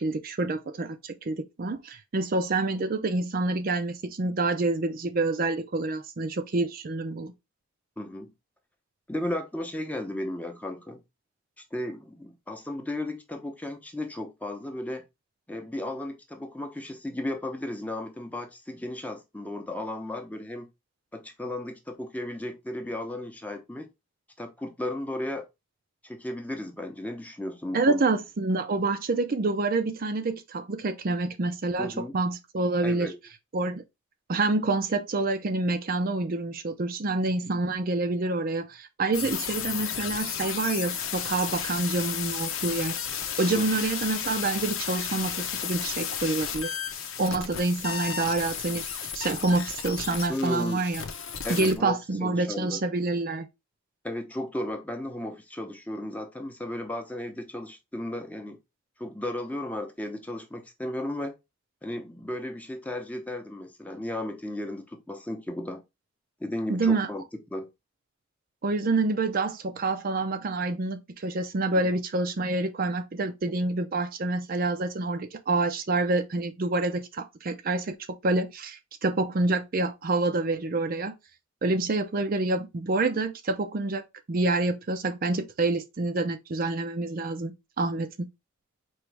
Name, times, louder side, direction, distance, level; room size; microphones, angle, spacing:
voice 1, 0.0-7.3 27.7-33.1 33.5-33.8 34.3-46.7 47.2-48.8 49.1-51.0 51.5-53.5 66.7-67.1 68.6-78.0 78.2-81.1 81.6-84.0 84.3-88.3, right 2 dB, 45° right, 0.5 m, -27 dB
voice 2, 8.0-8.3 9.1-11.0 11.7-15.0 15.5-20.7 21.1-23.9 24.4-25.5 26.0-28.0 31.8-32.2 32.8-33.2 43.5-43.6 50.3-50.8 51.4-52.8 54.0-58.6 59.0-61.4 61.8-65.8 66.4-67.2 67.5-67.7 71.8-71.9, left 1 dB, 10° left, 0.7 m, -34 dB
sound 1, 39.1-51.8, left 8 dB, 85° left, 0.8 m, -33 dB
4.6 x 3.1 x 3.2 m
head